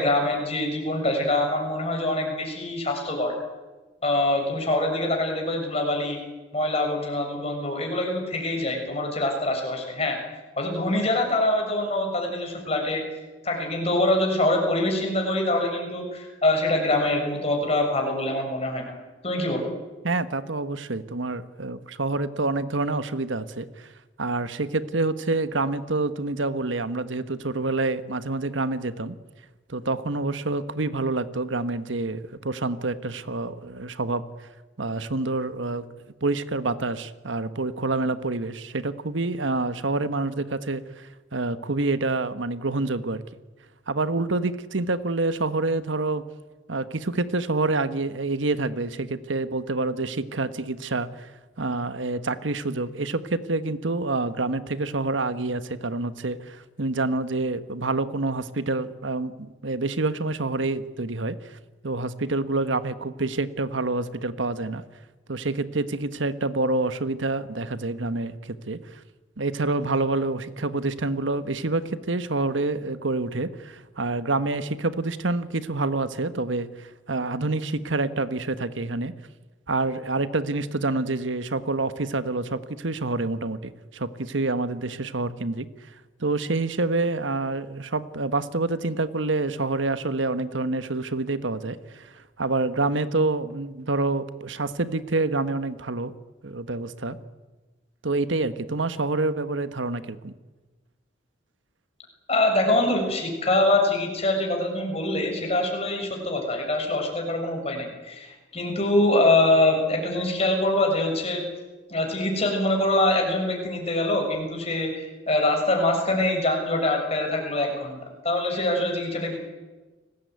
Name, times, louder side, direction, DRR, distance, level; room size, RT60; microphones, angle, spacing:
voice 1, 0.0-3.3 4.0-6.2 6.5-10.2 10.6-13.0 13.4-18.9 19.2-19.7 102.3-111.4 111.9-118.0 118.2-119.4, left 1 dB, 30° left, 2 dB, 6.8 m, -24 dB
voice 2, 20.0-23.9 24.2-29.1 29.7-34.5 34.8-35.9 36.2-43.2 43.9-46.2 46.7-51.3 51.6-61.6 61.8-64.8 65.3-69.0 69.4-79.1 79.7-85.9 86.2-96.1 96.4-97.2 98.0-100.3, right 2 dB, 75° right, 12 dB, 1.3 m, -27 dB
30.0 x 20.0 x 9.5 m, 1.2 s
head